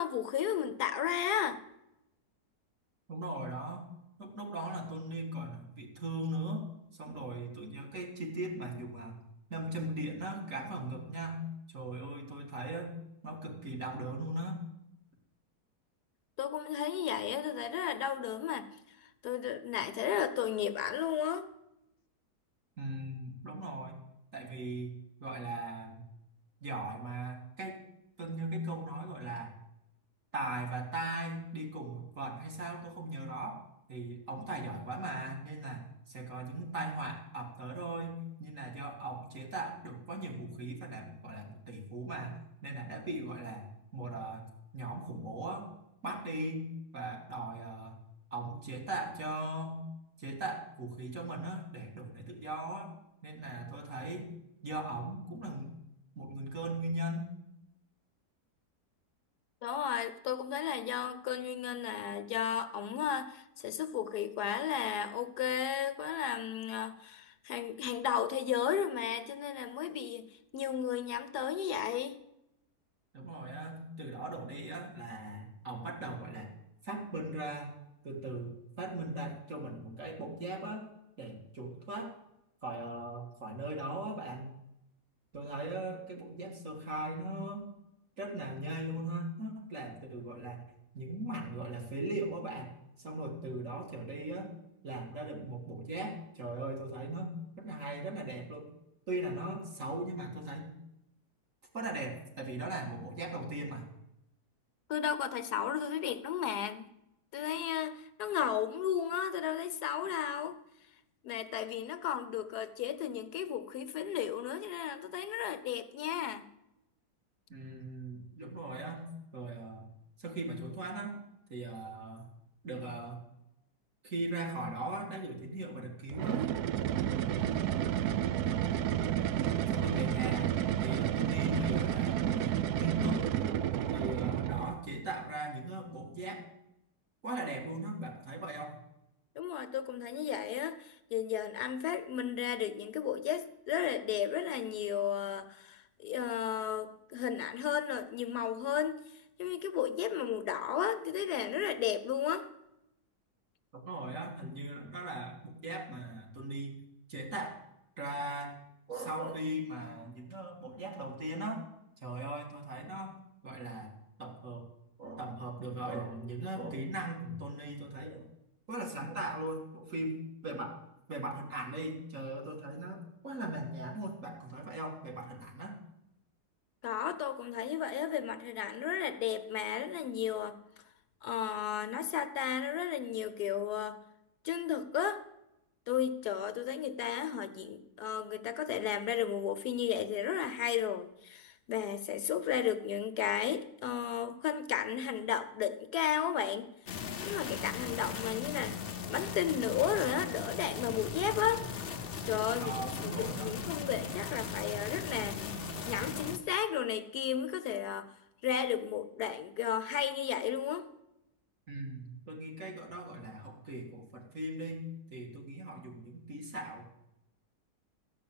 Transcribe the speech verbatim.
vũ khí mà mình tạo ra á. Đúng rồi đó, lúc lúc đó là Tony còn bị thương nữa, xong rồi tôi nhớ cái chi tiết mà dùng là nam châm điện á gắn vào ngực nha, trời ơi tôi thấy á, nó cực kỳ đau đớn luôn á. Tôi cũng thấy như vậy á, tôi thấy rất là đau đớn mà tôi lại thấy rất là tội nghiệp ảnh luôn á. Ừ, đúng rồi, tại vì gọi là giỏi mà, cái tôi nhớ cái câu nói gọi là tài và tai đi cùng một vần hay sao tôi không nhớ rõ, thì ông tài giỏi quá mà nên là sẽ có những tai họa ập tới thôi, nhưng là do ông chế tạo được quá nhiều vũ khí và là gọi là một tỷ phú mà nên là đã bị gọi là một ờ, nhóm khủng bố á, bắt đi và đòi uh, ông chế tạo cho chế tạo vũ khí cho mình á để đổi lấy tự do á, nên là tôi thấy do ông cũng là một nguyên cơn nguyên nhân. Đúng rồi, tôi cũng thấy là do cơn nguyên nhân là do ổng ờ, sản xuất vũ khí quá là ok, quá là ờ, hàng hàng đầu thế giới rồi mà, cho nên là mới bị nhiều người nhắm tới như vậy. Đúng rồi á, từ đó đổ đi á là ông bắt đầu gọi là phát minh ra, từ từ phát minh ra cho mình một cái bộ giáp á để trốn thoát khỏi ờ, khỏi nơi đó á bạn. Tôi thấy ờ, cái bộ giáp sơ khai nó rất là nhây luôn ha, nó làm từ gọi là những mảnh gọi là phế liệu á bạn, xong rồi từ đó trở đi á làm ra được một bộ giáp, trời ơi tôi thấy nó rất là hay rất là đẹp luôn, tuy là nó xấu nhưng mà tôi thấy rất là đẹp tại vì đó là một bộ giáp đầu tiên mà. Tôi đâu có thấy xấu đâu, tôi thấy đẹp lắm mà. Tôi thấy ờ, nó ngầu lắm luôn á, tôi đâu thấy xấu đâu. Mà tại vì nó còn được ờ, chế từ những cái vũ khí phế liệu nữa, cho nên là tôi thấy nó rất là đẹp nha. Ừm, đúng rồi á, rồi ờ, sau khi mà trốn thoát á thì ờ, được ờ, khi ra khỏi đó á, đã gửi tín hiệu và được cứu á, xong rồi về nhà thì Tony thì ờ, tiếp tục từ ờ, đó chế tạo ra những ờ, bộ giáp quá là đẹp luôn á, bạn thấy vậy không? Đúng rồi, tôi cũng thấy như vậy á. Dần dần anh phát minh ra được những cái bộ vest rất là đẹp, rất là nhiều ờ, ờ, hình ảnh hơn, rồi nhiều màu hơn. Giống như cái bộ dép mà màu đỏ á, tôi thấy là rất là đẹp luôn á. Đúng rồi á, hình như đó là bộ giáp mà Tony chế tạo ra sau khi mà những ờ, bộ giáp đầu tiên á, trời ơi tôi thấy nó gọi là tập hợp tập hợp được gọi là những ờ, kỹ năng của Tony, tôi thấy quá là sáng tạo luôn. Bộ phim về mặt về mặt hình ảnh đi, trời ơi tôi thấy nó quá là mãn nhãn luôn, bạn có thấy vậy không, về mặt hình ảnh á? Đó, tôi cũng thấy như vậy á, về mặt hình ảnh nó rất là đẹp mà rất là nhiều ờ, nói sao ta, nó rất là nhiều kiểu ờ, chân thực á. Tôi trời ơi, tôi thấy người ta á, họ diễn ờ, người ta có thể làm ra được một bộ phim như vậy thì rất là hay rồi, và sản xuất ra được những cái uh, phân cảnh hành động đỉnh cao á bạn. Tức là cái cảnh hành động mà như là bắn tên nữa rồi á, đỡ đạn vào mũi giáp á, trời ơi những, những, những công nghệ chắc là phải ờ, rất là nhắm chính xác rồi này kia mới có thể ờ, ra được một đoạn ờ, hay như vậy luôn á. Ừ, tôi nghĩ cái gọi đó gọi là hậu kỳ của phần phim đi, thì tôi nghĩ họ dùng những kỹ xảo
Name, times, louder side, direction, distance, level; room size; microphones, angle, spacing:
voice 1, 0.0-1.6 16.4-18.7 19.2-21.5 59.6-70.3 70.5-72.2 104.9-106.9 107.3-110.6 111.2-116.4 139.4-149.0 149.4-152.5 176.8-180.6 181.2-184.0 184.4-185.2 185.9-196.7 197.2-198.8 199.1-201.7 202.2-205.4 205.9-208.1 208.4-210.9, left 10 dB, 75° left, 1.2 m, -34 dB
voice 2, 3.1-3.8 4.2-6.7 7.0-9.2 9.5-11.4 11.7-13.0 13.2-14.6 22.8-24.0 24.3-26.0 26.6-27.8 28.2-29.6 30.3-33.6 33.9-43.7 43.9-45.7 46.0-48.0 48.3-49.8 50.2-52.9 53.2-54.3 54.6-55.8 56.2-57.3 73.1-76.5 76.8-77.8 78.0-80.9 81.2-82.1 82.6-84.5 85.3-87.7 88.2-90.6 90.9-92.7 93.0-94.5 94.8-98.7 99.1-100.7 101.7-103.9 117.5-119.0 119.3-119.8 120.2-121.2 121.5-122.3 122.6-123.2 124.0-126.5 129.7-132.2 132.7-133.3 133.9-136.5 137.2-138.8 153.7-156.8 157.1-157.6 158.0-158.6 158.9-161.6 162.0-163.1 163.4-164.7 165.0-168.3 168.7-170.8 171.1-175.8 202.6-203.6 211.7-214.8 215.1-216.9, right 1 dB, 50° right, 2.5 m, -39 dB
sound 1, 126.1-134.9, right 11 dB, 75° right, 1.1 m, -31 dB
sound 2, 196.9-206.4, left 6 dB, 55° left, 0.6 m, -38 dB
14.0 x 5.4 x 8.6 m
omnidirectional pair, 1.8 m